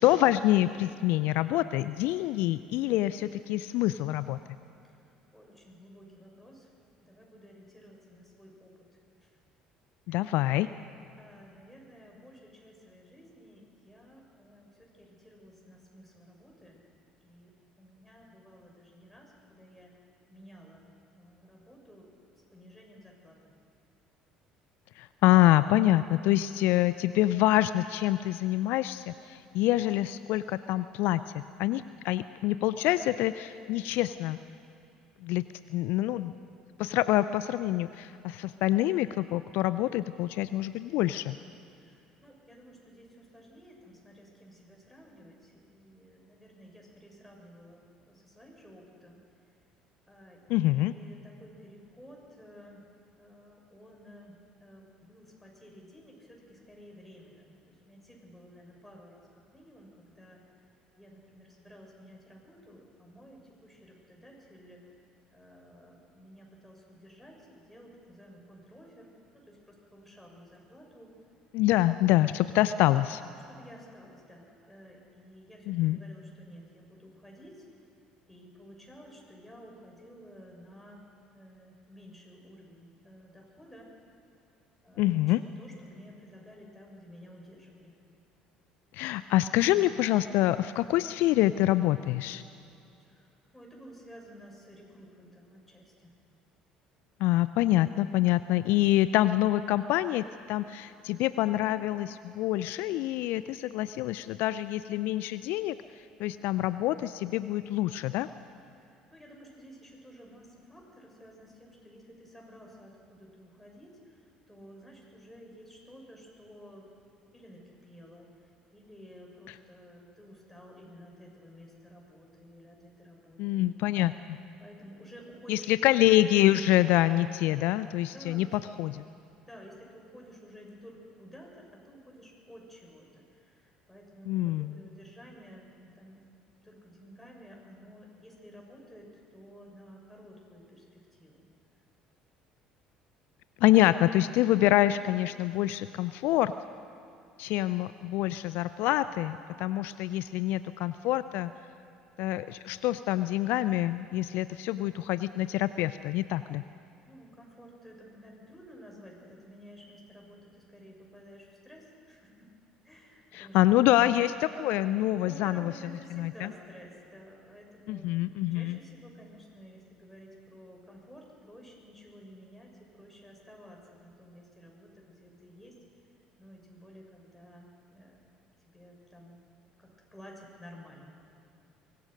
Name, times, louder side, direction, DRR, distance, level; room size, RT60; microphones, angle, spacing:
voice 1, 0.0-4.4 10.1-10.7 25.0-31.2 31.6-34.4 35.2-35.4 35.7-36.3 36.8-41.4 50.5-50.9 71.5-73.2 75.7-76.0 85.0-85.4 88.9-92.4 97.2-105.8 106.2-108.3 123.4-124.4 125.5-129.0 134.3-134.8 143.6-146.5 147.4-151.5 152.2-156.6 163.3-165.7 166.1-166.5 167.9-168.8, left 15 dB, 60° left, 14 dB, 0.4 m, -26 dB
voice 2, 4.9-6.7 7.0-8.9 9.2-9.3 10.1-10.4 11.2-16.8 17.2-20.0 20.3-22.1 22.5-23.4 41.7-49.2 50.1-52.8 53.2-60.7 61.0-64.8 65.3-71.1 73.5-77.7 78.3-81.1 81.3-83.9 84.8-87.9 93.0-96.1 108.7-116.9 117.3-123.7 124.6-125.8 128.1-128.6 129.4-136.3 136.6-141.5 157.0-162.5 162.8-163.9 165.1-168.1 168.5-175.8 176.4-178.3 178.6-179.4 179.8-181.2, equal, 5° left, -1 dB, 6.6 m, -52 dB
23.5 x 18.0 x 6.5 m, 2.6 s
figure-of-eight pair, 60°, 4 cm